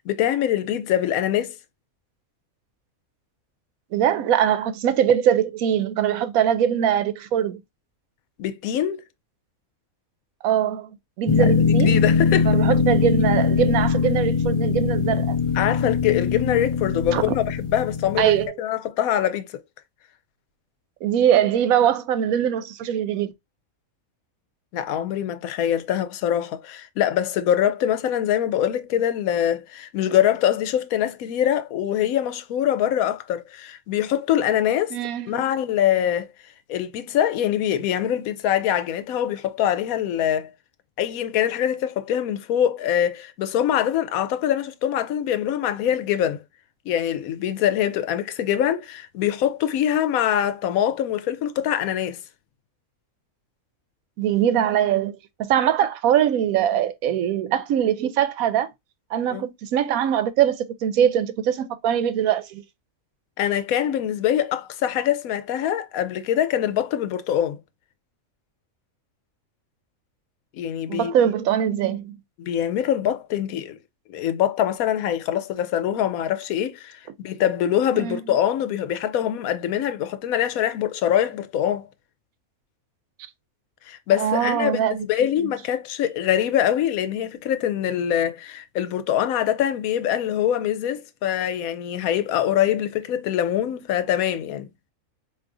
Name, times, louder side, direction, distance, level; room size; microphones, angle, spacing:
voice 1, 0.0-1.6 8.4-9.0 11.4-11.5 11.8-12.6 15.5-19.6 24.7-35.0 35.3-36.3 36.7-40.5 41.0-46.4 46.9-52.2 59.3-59.4 63.4-67.6 70.5-71.1 72.4-73.8 74.1-81.9 83.9-94.7, left 10 dB, 85° left, 1.0 m, -24 dB
voice 2, 3.9-7.6 10.4-12.0 12.5-15.4 17.1-17.3 18.2-18.5 21.0-23.3 34.9-35.5 54.2-58.7 59.1-62.6 70.9-72.2 78.0-78.4 84.2-85.1, right 10 dB, 85° right, 1.0 m, -22 dB
sound 1, 11.3-18.5, left 6 dB, 50° left, 0.3 m, -21 dB
4.7 x 2.8 x 2.5 m
omnidirectional pair, 1.4 m